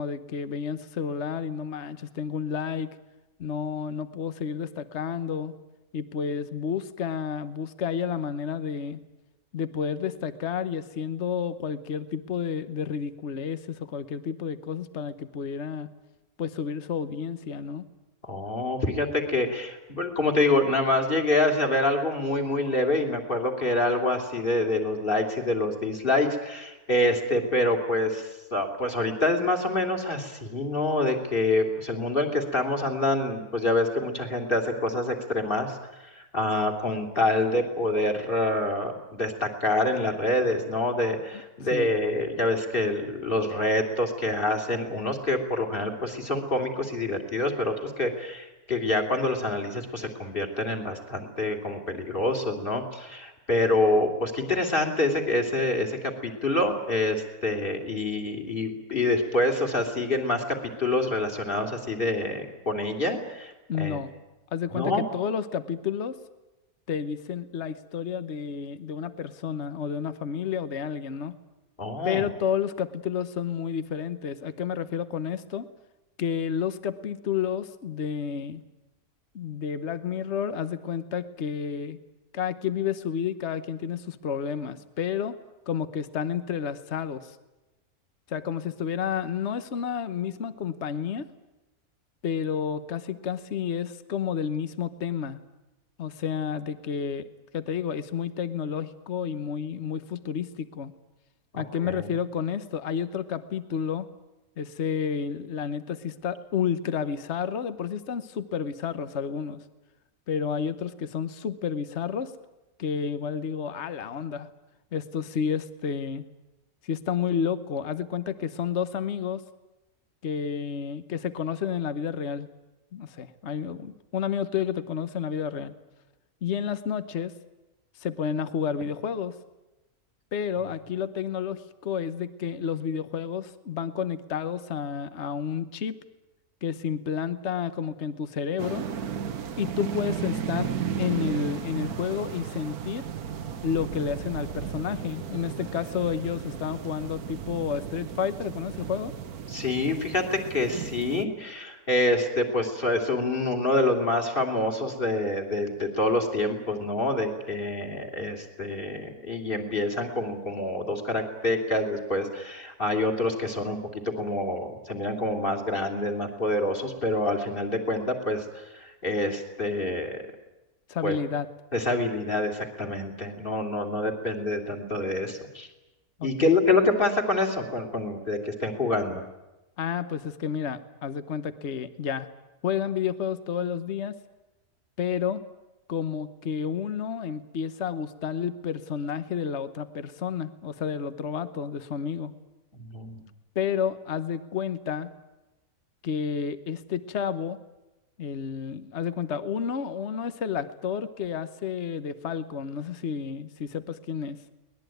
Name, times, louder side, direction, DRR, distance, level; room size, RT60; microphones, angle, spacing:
voice 1, 0.0-2.9 3.4-5.5 5.9-9.0 9.5-15.9 16.4-17.8 41.7-41.9 63.7-64.1 64.5-66.2 66.9-71.3 72.0-75.6 76.2-78.6 79.3-82.0 82.3-85.4 85.7-87.4 88.3-91.3 92.2-95.4 96.0-97.3 97.5-100.9 101.6-104.1 104.6-109.6 110.3-112.3 112.8-114.5 114.9-116.2 116.8-119.4 120.2-122.5 122.9-125.7 126.4-127.3 128.0-129.3 130.3-136.0 136.6-138.9 139.6-140.7 141.0-143.1 143.6-149.1 170.9-171.5 176.2-176.6 179.8-182.3 182.6-184.1 185.0-185.4 185.9-192.3 193.5-195.1 196.0-197.6 198.2-204.4, left 7 dB, 50° left, 12 dB, 1.3 m, -30 dB
voice 2, 18.2-63.5 63.8-64.0 64.7-65.0 71.8-72.2 101.5-102.1 149.5-170.2 171.0-171.2 171.7-175.7 176.2-179.2 192.8-193.2, left 2 dB, 35° left, 4 dB, 3.2 m, -26 dB
sound 1, 138.6-151.2, right 8 dB, 75° right, 1.6 m, -34 dB
23.0 x 20.0 x 9.3 m, 1.0 s
omnidirectional pair, 1.6 m